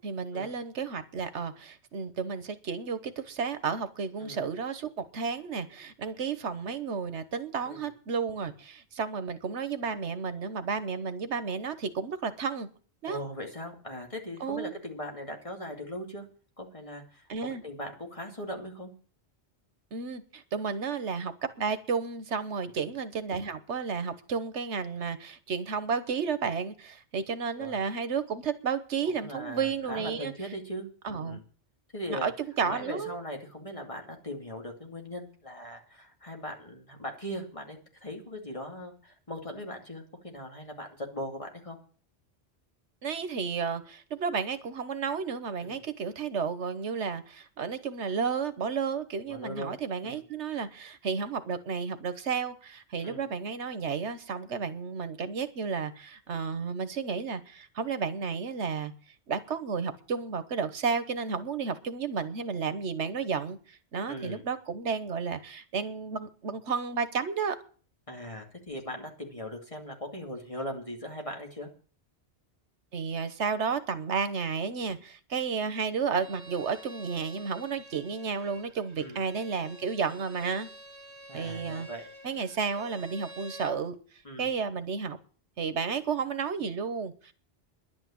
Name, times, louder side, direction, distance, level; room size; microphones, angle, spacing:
voice 1, 0.0-12.7 13.0-13.2 14.4-14.8 17.3-17.6 19.9-21.3 21.6-30.3 31.0-31.4 32.1-33.2 43.0-58.9 59.3-67.6 72.9-80.7 81.3-81.9 82.2-83.9 84.4-85.2 85.6-87.3, right 5 dB, 90° right, 1.4 m, -32 dB
voice 2, 13.1-16.3 16.6-18.9 27.6-27.8 29.0-31.4 31.9-32.3 32.6-41.8 45.6-45.8 49.3-49.7 50.0-50.2 53.0-53.3 64.1-64.4 68.1-71.7 79.0-79.2 81.3-82.0 84.2-84.5, equal, 30° left, 2.6 m, -39 dB
Bowed string instrument, 76.2-83.8, right 1 dB, 25° right, 1.8 m, -49 dB
11.0 x 8.8 x 8.6 m
omnidirectional pair, 1.1 m